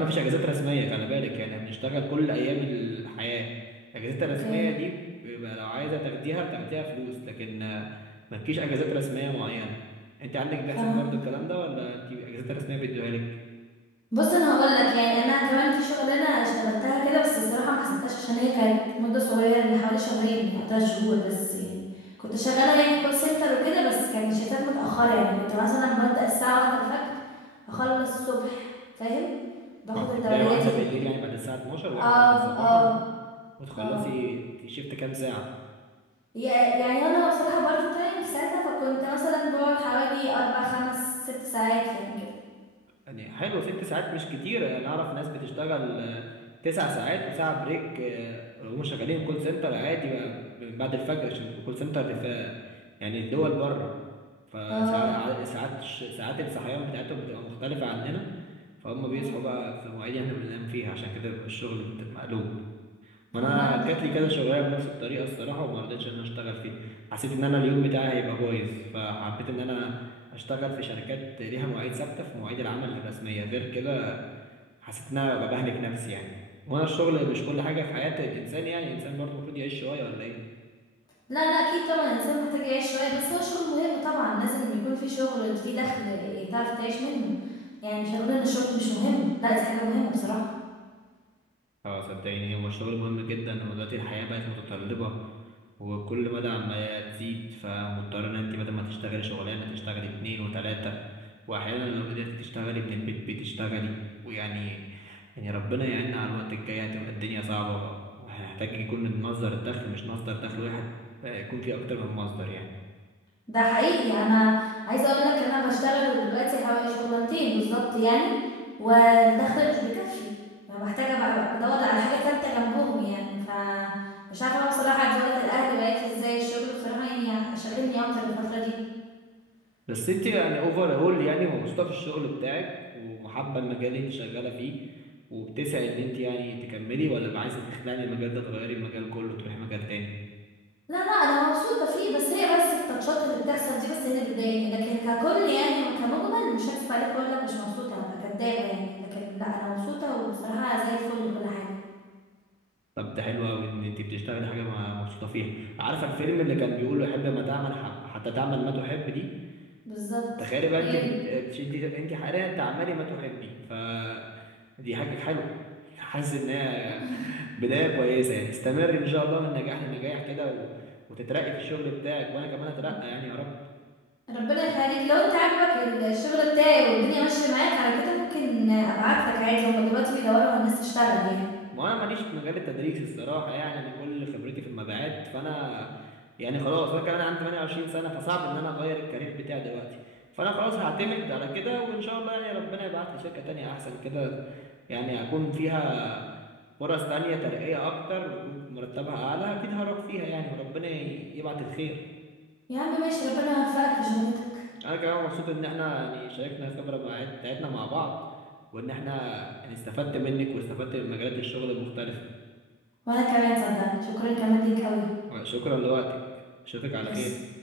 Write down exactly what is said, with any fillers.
مفيش اجازات رسميه، خلي بالك يعني بنشتغل كل ايام الحياه. الاجازات الرسميه دي بيبقى لو عايزه تاخديها بتاخديها فلوس، لكن آه، مفيش اجازات رسميه معينه. انت عندك بيحصل برضو فاهم. الكلام ده، ولا انت الاجازات الرسميه بيدوها لك؟ بص انا هقول لك، يعني انا كمان في شغلانه اشتغلتها كده، بس الصراحه ما حسبتهاش عشان هي كانت مده صغيره، اللي حوالي شهرين يعني ثلاث شهور بس يعني. كنت شغاله يعني كول سنتر وكده، بس كان شيفتات متاخره، يعني كنت مثلا ببدا الساعه واحدة الفجر، اخلص الصبح، فاهم؟ اه، باخد بتبداي واحده الدوريات. بالليل يعني بعد الساعه اتناشر، واحده اه صباحا، اه اه. وتخلصي شيفت كام ساعه؟ يا- يعني انا بصراحه بارت تايم في ساعتها، فكنت مثلا بقعد حوالي اربع خمس ست ساعات يعني كده. يعني حلو، ست ساعات مش كتير. انا اعرف ناس بتشتغل آه، تسع ساعات وساعة بريك، آه، هم شغالين كول سنتر عادي بقى من بعد الفجر، عشان كول سنتر في يعني الدول بره. اه فساعات ساعات الصحيان بتاعتهم بتبقى مختلفة عننا، فهم بيصحوا بقى في مواعيد احنا بننام فيها، عشان كده بيبقى الشغل بت- مقلوب. ما انا جات لي فهمتك. كذا شغلانه بنفس الطريقه الصراحه، وما رضيتش ان انا اشتغل فيها. حسيت ان انا اليوم بتاعي هيبقى بايظ، فحبيت ان انا اشتغل في شركات ليها مواعيد ثابته في مواعيد العمل الرسميه. غير كده حسيت ان انا ببقى بهلك نفسي يعني. وانا الشغل مش كل حاجه في حياه الانسان، يعني الانسان برضه المفروض يعيش شويه، ولا ايه؟ لا لا اكيد طبعا الانسان محتاج يعيش شويه، بس هو الشغل مهم طبعا، لازم يكون في شغل فيه دخل تعرف تعيش منه. يعني مش هنقول ان الشغل مش مهم، لا دي حاجه مهمه بصراحه. اه صدقيني، هو الشغل مهم جدا، ودلوقتي الحياه بقت متطلبه، وكل مدى عمالة تزيد، فمضطر ان انت بدل ما تشتغلي شغلانه تشتغلي اتنين وتلاته. واحيانا لو قدرتي تشتغلي من البيت بتشتغلي. ويعني يعني ربنا يعيننا على الوقت الجاي، هتبقى الدنيا صعبة، وهنحتاج يكون مصدر الدخل مش مصدر دخل واحد، آه، يكون في أكتر من مصدر يعني. ده حقيقي. انا عايزه اقول لك ان انا بشتغل دلوقتي حوالي شغلانتين بالظبط يعني، والدخل مش بيكفي، فمحتاجه بقى بدور على حاجه تالتة جنبهم يعني. ف مش عارفه بقى بصراحه دلوقتي الاهل بقيت ازاي، الشغل بصراحه يعني شاغلني اكتر الفتره دي. بس انت يعني اوفر هول يعني مبسوطة في الشغل بتاعك، ومحبة المجال اللي انت شغالة فيه، وبتسعي ان انت يعني تكملي، ولا بقى عايزة تخلعي من المجال ده تغيري المجال كله وتروحي مجال تاني؟ لا لا انا مبسوطه فيه، بس هي بس التاتشات اللي بتحصل دي بس هي اللي بتضايقني، لكن ككل يعني كمجمل مش هكذب عليك اقول لك مش مبسوطه، هبقى كدابه يعني، لكن لا انا مبسوطه وبصراحه زي الفل وكل حاجه. طب ده حلو قوي ان انت بتشتغلي حاجة ما- مبسوطة فيها. عارفة الفيلم اللي كان بيقول له حب ما تعمل ح- حتى تعمل ما تحب دي؟ بالظبط تخيلي بقى انت هي بت... دي. بتشدي انت حاليا تعملي ما تحبي، ف دي حاجة حلوة. حاسس ان هي بداية كويسة يعني. استمر ان شاء الله من نجاح لنجاح كده، و... وتترقي في الشغل بتاعك، وانا كمان اترقى يعني، يا رب. ربنا يخليك، لو انت عاجبك الشغل بتاعي والدنيا ماشيه معاك على كده ممكن ابعت لك عادي، هما دلوقتي بيدوروا على الناس تشتغل يعني. ما انا ماليش في مجال التدريس الصراحة، يعني انا كل خبرتي في المبيعات، فانا يعني خلاص، انا كمان عندي ثمانية وعشرين سنة، فصعب ان انا اغير الكارير بتاعي دلوقتي. فانا خلاص هعتمد على كده، وان شاء الله يعني ربنا يبعت لي شركة تانية احسن كده، يعني اكون فيها فرص تانية ترقية أكتر، ويكون مرتبها أعلى، أكيد هروح فيها يعني، وربنا ي- يبعت الخير. يا عم ماشي، ربنا يوفقك في شغلتك. أنا كمان مبسوط إن إحنا يعني شاركنا الخبرة مع- بتاعتنا مع بعض، وإن إحنا يعني استفدت منك واستفدت من مجالات الشغل المختلفة. وانا كمان صدقني، شكرا كمان ليك قوي. شكرا لوقتك، أشوفك على خير. بس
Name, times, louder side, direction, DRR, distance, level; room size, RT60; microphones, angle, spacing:
voice 1, 0.0-3.5 3.9-5.0 5.2-7.9 8.3-9.7 10.2-13.2 29.9-33.0 33.6-35.4 43.1-46.2 46.6-52.5 53.0-53.9 54.5-58.2 58.8-62.5 63.3-74.2 74.8-76.3 76.7-80.4 91.8-95.1 95.8-100.9 101.2-103.9 104.2-110.9 111.2-112.7 129.9-132.7 132.9-134.7 135.3-140.1 153.0-159.3 160.4-165.5 165.9-170.7 171.2-173.5 181.7-186.1 186.4-196.3 196.8-202.0 204.8-208.1 208.7-212.2 215.3-216.1 216.7-217.3, right 1 dB, 35° right, 1 dB, 1.8 m, -31 dB
voice 2, 10.8-11.1 14.1-21.8 22.2-27.1 27.7-28.7 29.0-29.3 29.8-30.8 31.9-32.9 33.7-34.0 36.3-41.0 41.2-42.3 54.7-55.1 59.1-59.4 63.4-63.8 81.3-87.3 87.8-90.4 113.5-118.3 118.8-120.3 120.7-123.9 124.3-128.8 140.9-151.7 159.9-160.2 160.8-161.1 166.9-167.2 172.8-172.9 174.3-181.4 191.0-191.1 202.7-204.6 213.1-215.1 217.0-217.3, equal, 20° left, -7 dB, 3.3 m, -25 dB
11.5 x 7.2 x 9.5 m, 1.4 s
head